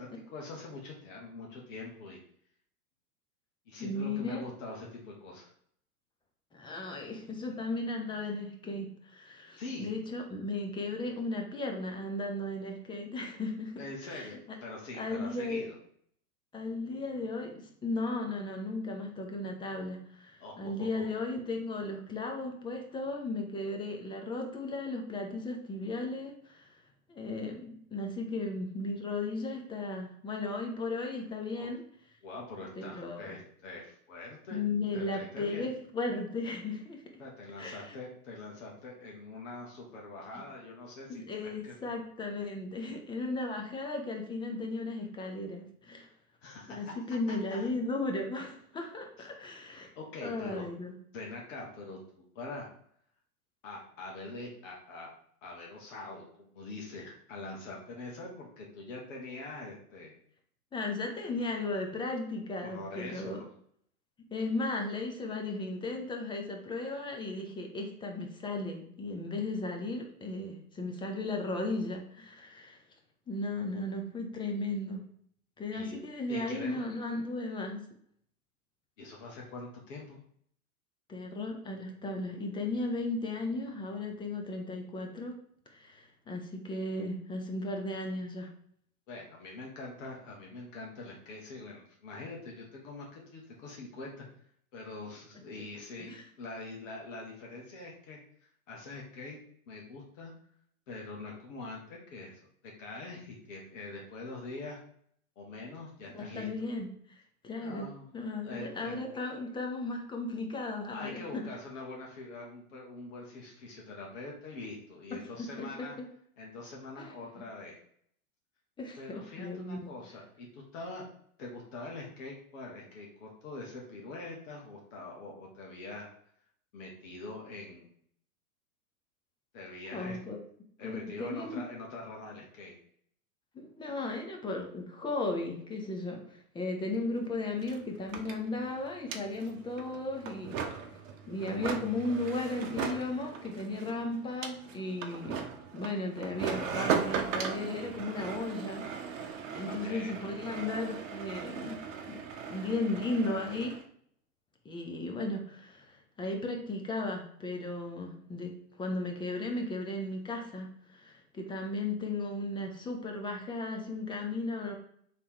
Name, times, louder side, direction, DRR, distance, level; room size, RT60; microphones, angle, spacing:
voice 1, 0.0-2.2 3.7-5.5 9.6-9.9 13.8-15.8 20.4-21.1 31.4-31.7 32.2-34.6 34.9-35.7 37.2-41.9 46.4-47.7 49.9-50.7 51.1-52.0 52.3-52.7 53.6-55.1 55.4-60.1 61.4-61.6 62.6-63.5 75.7-76.0 76.3-76.8 79.0-80.2 89.1-94.2 94.7-99.4 99.7-100.3 100.9-104.8 105.4-106.5 107.6-108.1 108.4-109.0 110.9-116.0 116.4-117.8 119.0-121.1 121.4-126.1 126.7-127.9 129.5-130.2 130.8-132.8 149.6-150.4, left 2 dB, 55° left, -1 dB, 1.3 m, -44 dB
voice 2, 3.8-4.4 6.5-13.7 14.0-14.3 14.9-15.6 16.5-26.7 27.1-31.8 32.8-33.4 34.5-37.0 37.6-38.0 40.3-40.4 41.1-46.1 46.7-49.9 50.2-51.0 60.7-63.4 64.3-72.8 73.3-75.0 75.6-77.8 81.1-85.4 85.7-88.5 96.0-96.2 106.1-107.9 108.1-111.6 115.1-115.2 115.6-115.7 117.0-117.1 118.8-119.0 119.4-119.9 129.9-130.4 130.8-131.6 133.5-141.0 141.3-145.4 145.7-152.2 152.5-153.8 154.6-164.7, left 2 dB, 10° left, 2 dB, 0.6 m, -36 dB
sound 1, 136.9-137.0 137.2-153.8, right 6 dB, 60° right, 0.8 m, -38 dB
3.4 x 3.2 x 4.6 m, 0.65 s
hypercardioid pair, 105°, 45 cm